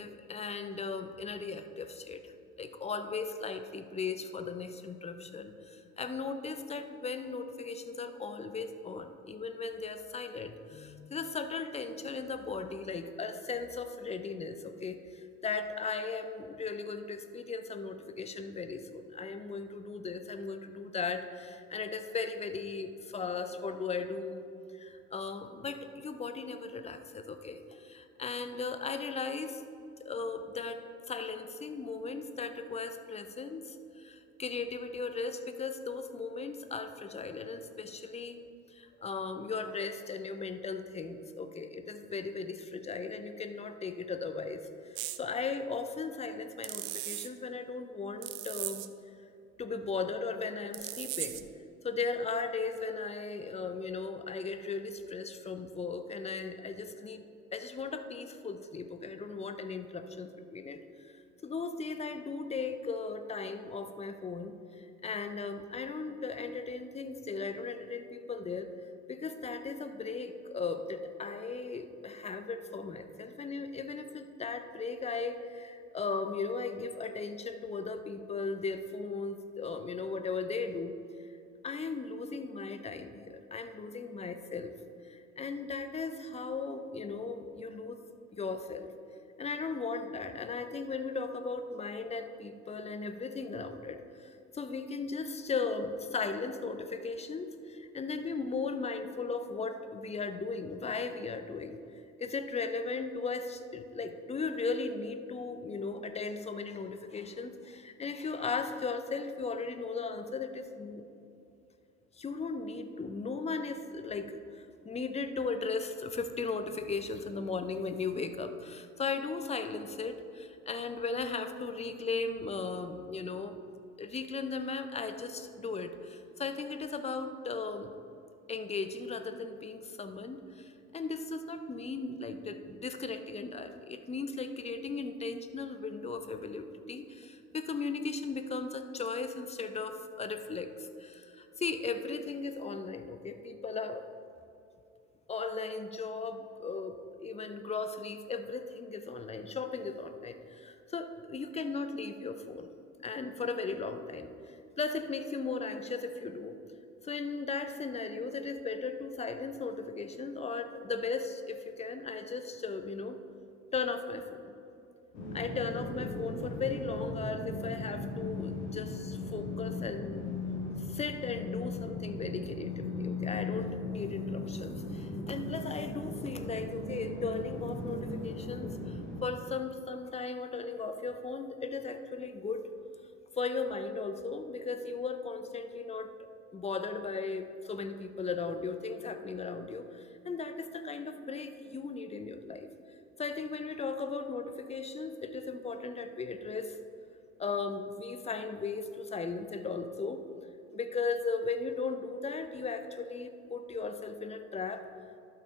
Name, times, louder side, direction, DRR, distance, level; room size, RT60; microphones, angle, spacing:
voice 1, 0.0-2.3 2.6-24.4 24.7-29.6 30.0-38.4 38.7-48.9 49.6-51.5 51.8-57.2 57.5-61.1 61.4-81.3 81.6-84.7 85.0-88.0 88.3-88.9 89.4-101.8 102.2-111.0 112.1-123.6 124.0-127.9 128.5-144.1 145.3-147.0 147.2-152.7 153.0-154.3 154.8-156.6 157.0-163.2 163.7-164.5 165.3-170.3 170.8-182.7 183.3-186.1 186.5-192.7 193.2-196.8 197.4-200.2 200.7-204.8, left 4 dB, 15° left, 8 dB, 0.6 m, -37 dB
sound 1, 45.0-45.2 46.6-47.3 48.2-48.9 50.7-51.5, right 17 dB, 55° right, 0.5 m, -38 dB
sound 2, 165.1-179.2, left 3 dB, 65° left, 1.7 m, -38 dB
12.0 x 5.6 x 3.7 m, 2.5 s
figure-of-eight pair, 55°, 38 cm